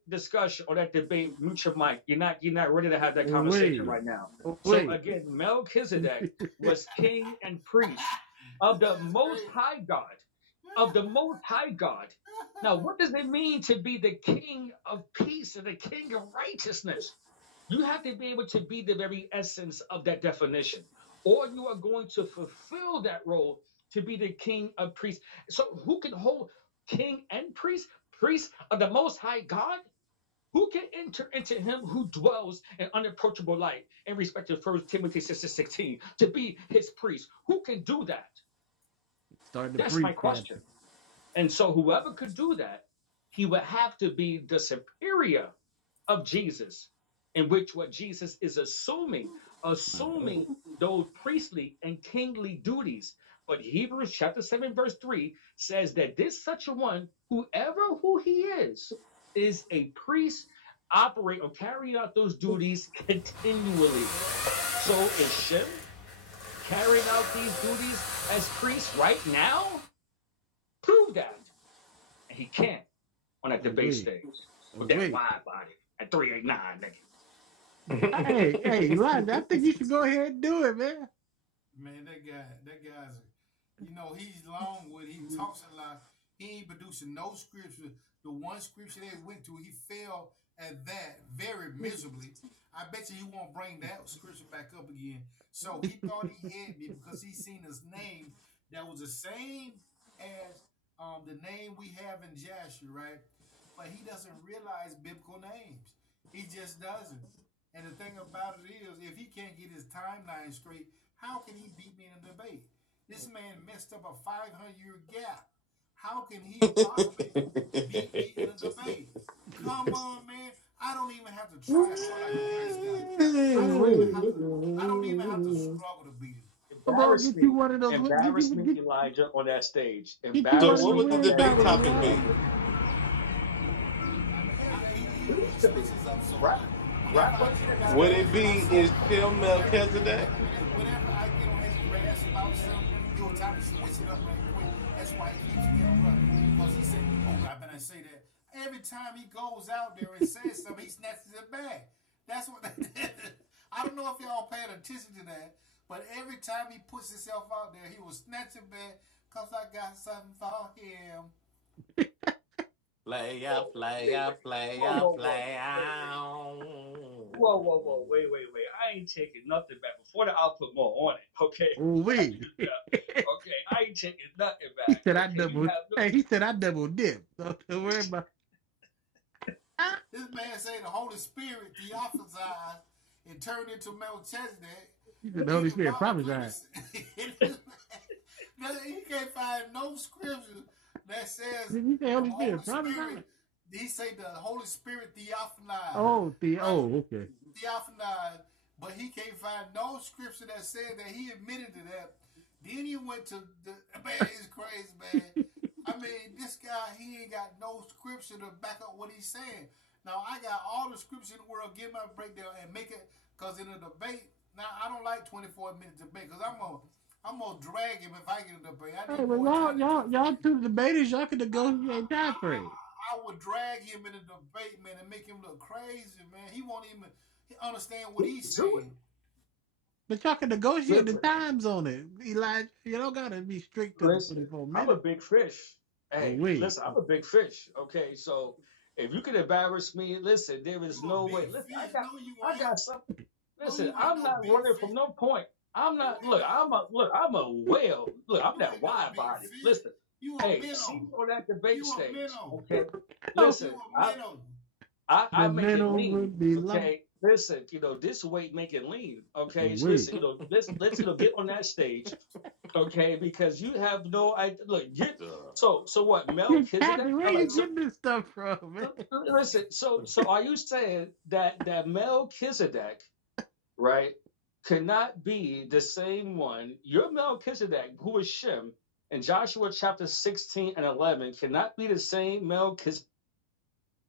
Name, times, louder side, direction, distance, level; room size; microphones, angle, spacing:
voice 1, 0.1-4.3 4.6-6.2 6.6-8.0 8.6-10.1 10.8-12.1 12.6-17.1 17.7-20.8 21.2-23.5 23.9-26.4 26.9-27.8 28.2-29.8 30.5-38.3 39.8-40.4 41.3-42.8 43.3-45.5 46.1-46.8 47.3-50.5 50.8-53.1 53.5-55.3 55.6-58.9 59.3-64.1 64.8-65.8 66.6-69.8 70.8-71.4 72.3-72.8 73.4-74.2 74.9-75.7 76.0-76.9 126.9-127.5 127.9-132.3 135.3-135.9 136.3-136.6 137.0-137.5 137.8-138.2 163.5-163.7 164.0-164.3 164.7-165.4 165.7-166.1 167.3-171.8 172.6-172.8 173.3-175.8 177.9-178.1 185.3-185.5 228.2-228.8 230.9-231.0 234.0-235.7 236.1-238.5 239.0-242.0 242.4-243.0 243.6-245.4 245.7-249.8 250.4-252.1 252.7-252.9 253.3-254.1 255.1-256.3 256.7-257.0 257.2-262.0 262.7-265.1 265.6-267.6 268.8-272.9 273.8-274.1 274.6-278.7 279.1-283.0, left 6 dB, 55° left, 0.9 m, -29 dB
voice 2, 3.2-3.9 4.4-4.9 6.0-6.1 6.6-6.7 39.5-40.4 49.9-50.3 73.6-74.0 74.7-75.2 77.9-81.1 119.5-119.7 123.5-124.1 126.9-128.8 130.3-132.3 164.9-165.0 171.8-172.4 173.1-173.2 174.9-175.7 176.0-178.2 179.8-180.0 185.2-186.5 191.7-193.2 195.9-197.3 205.4-205.5 219.1-222.6 230.1-234.9 236.2-236.7 247.7-247.8 252.7-252.8 253.4-253.5 255.4-256.9 259.6-260.1 266.5-268.9, right 9 dB, 30° right, 0.4 m, -28 dB
voice 3, 6.4-7.4 7.8-9.5 10.6-11.4 12.2-12.9 81.7-83.3 83.8-86.1 86.4-92.3 92.7-99.8 100.2-100.6 101.0-103.3 103.8-105.8 106.3-107.3 107.7-112.7 113.1-115.4 116.0-117.3 117.8-119.1 119.6-123.1 123.5-124.3 124.8-126.5 134.7-136.7 137.0-138.9 139.4-139.7 140.2-151.9 152.3-161.3 180.1-184.9 185.5-191.9 192.1-193.2 193.6-196.1 196.6-196.9 197.5-198.5 198.8-205.3 205.8-216.9 217.2-220.5 221.5-228.9 240.9-242.7 243.6-244.9 246.0-246.6 248.5-249.8 250.2-251.1 251.7-252.7 253.6-254.6 267.4-267.6 269.5-269.6, left 2 dB, 15° left, 1.7 m, -42 dB
voice 4, 50.3-50.8 62.5-62.6 77.9-79.4 85.2-85.4 91.8-91.9 116.6-117.1 117.3-118.9 121.7-125.8 130.6-132.2 137.9-140.3 163.1-167.4 260.1-260.2 265.2-265.5, right 1 dB, ahead, 1.2 m, -29 dB
sound 1, 63.0-69.9, left 4 dB, 35° left, 1.6 m, -35 dB
sound 2, 131.4-147.5, left 5 dB, 70° left, 0.4 m, -28 dB
4.9 x 2.1 x 3.3 m
figure-of-eight pair, 90°, 0 cm